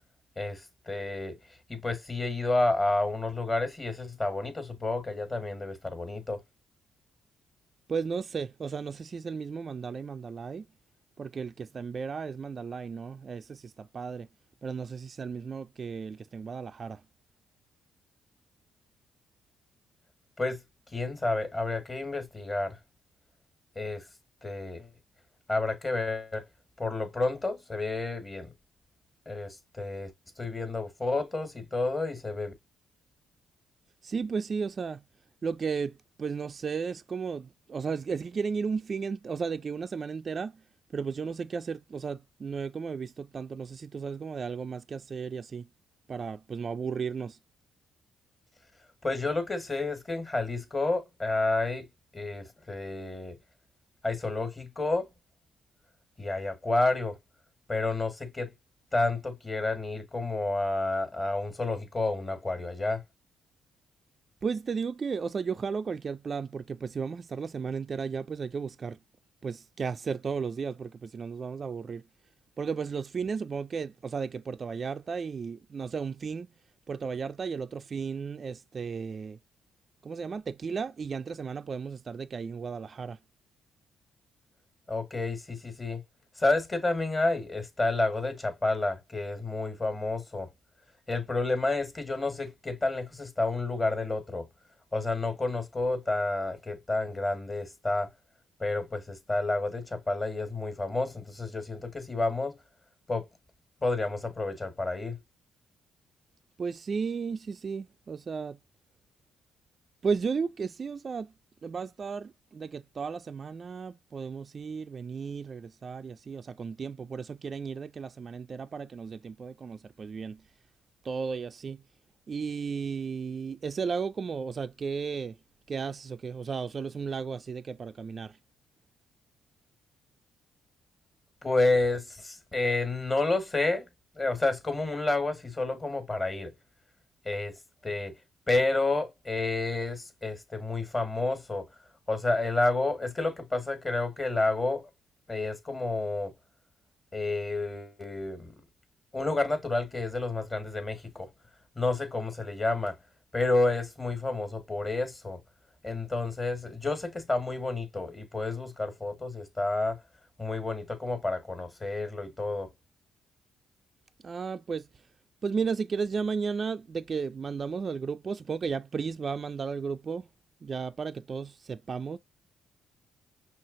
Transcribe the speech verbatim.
Este, y pues sí he ido a, a unos lugares y ese está bonito, supongo que allá también debe estar bonito. Pues no sé, o sea, no sé si es el mismo Mandalay Mandalay, porque el que está en Vera es Mandalay, ¿no? Ese sí está padre, pero no sé si es el mismo que el que está en Guadalajara. Pues quién sabe, habría que investigar. Este, habrá que ver. Por lo pronto se ve bien. Este, estoy viendo fotos y todo y se ve. Sí, pues sí, o sea, lo que, pues no sé, es como, o sea, es, es que quieren ir un fin, en- o sea, de que una semana entera, pero pues yo no sé qué hacer, o sea, no he como visto tanto, no sé si tú sabes como de algo más que hacer y así, para pues no aburrirnos. Pues yo lo que sé es que en Jalisco hay, este, hay zoológico y hay acuario, pero no sé qué tanto quieran ir como a, a un zoológico o un acuario allá. Pues te digo que, o sea, yo jalo cualquier plan, porque pues si vamos a estar la semana entera allá, pues hay que buscar, pues, qué hacer todos los días, porque pues si no nos vamos a aburrir. Porque pues los fines, supongo que, o sea, de que Puerto Vallarta y, no sé, un fin Puerto Vallarta y el otro fin, este, ¿cómo se llama? Tequila, y ya entre semana podemos estar de que ahí en Guadalajara. Ok, sí, sí, sí. ¿Sabes qué también hay? Está el lago de Chapala, que es muy famoso. El problema es que yo no sé qué tan lejos está un lugar del otro. O sea, no conozco ta- qué tan grande está, pero pues está el lago de Chapala y es muy famoso. Entonces yo siento que si vamos, po- podríamos aprovechar para ir. Pues sí, sí, sí, o sea, pues yo digo que sí, o sea, va a estar de que toda la semana podemos ir, venir, regresar y así, o sea, con tiempo. Por eso quieren ir de que la semana entera para que nos dé tiempo de conocer pues bien todo y así. Y ese lago como, o sea, ¿qué, qué haces o qué? O sea, o solo es un lago así de que para caminar. Pues eh, no lo sé. eh, O sea, es como un lago así solo como para ir. Este, pero es este muy famoso. O sea, el lago, es que lo que pasa, creo que el lago eh, es como eh, un lugar natural que es de los más grandes de México. No sé cómo se le llama, pero es muy famoso por eso. Entonces, yo sé que está muy bonito y puedes buscar fotos y está muy bonito como para conocerlo y todo. Ah, pues, pues mira, si quieres ya mañana de que mandamos al grupo, supongo que ya Pris va a mandar al grupo, ya para que todos sepamos.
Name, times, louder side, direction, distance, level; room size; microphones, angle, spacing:
voice 1, 0.4-1.4 1.7-6.4 20.4-20.6 20.9-22.8 23.7-24.0 24.4-24.9 25.5-26.4 26.8-28.5 29.3-30.1 30.4-32.5 49.0-51.9 52.1-53.4 54.0-55.1 56.2-57.2 57.7-58.5 58.9-63.0 84.9-86.0 86.4-90.5 91.1-94.5 94.9-98.1 98.6-102.6 103.1-103.2 103.8-105.2 131.4-133.9 134.1-136.5 137.2-137.6 137.8-138.2 138.5-141.7 142.1-144.8 145.3-146.3 147.1-148.5 149.1-151.3 151.7-153.0 153.3-155.4 155.8-160.0 160.4-162.7, left 2 dB, 25° left, 1.5 m, -30 dB
voice 2, 7.9-10.7 11.2-14.3 14.6-17.0 34.0-35.0 35.4-40.6 40.9-45.7 46.1-47.4 64.4-69.0 69.4-72.0 72.6-76.5 76.9-79.4 80.0-83.2 106.6-108.6 110.0-111.3 111.6-120.4 121.0-121.8 122.3-125.4 125.7-128.4 164.2-164.9 165.4-170.3 170.6-172.2, right 5 dB, 40° right, 0.3 m, -34 dB
5.6 x 2.8 x 2.5 m
cardioid pair, 90°, 0 cm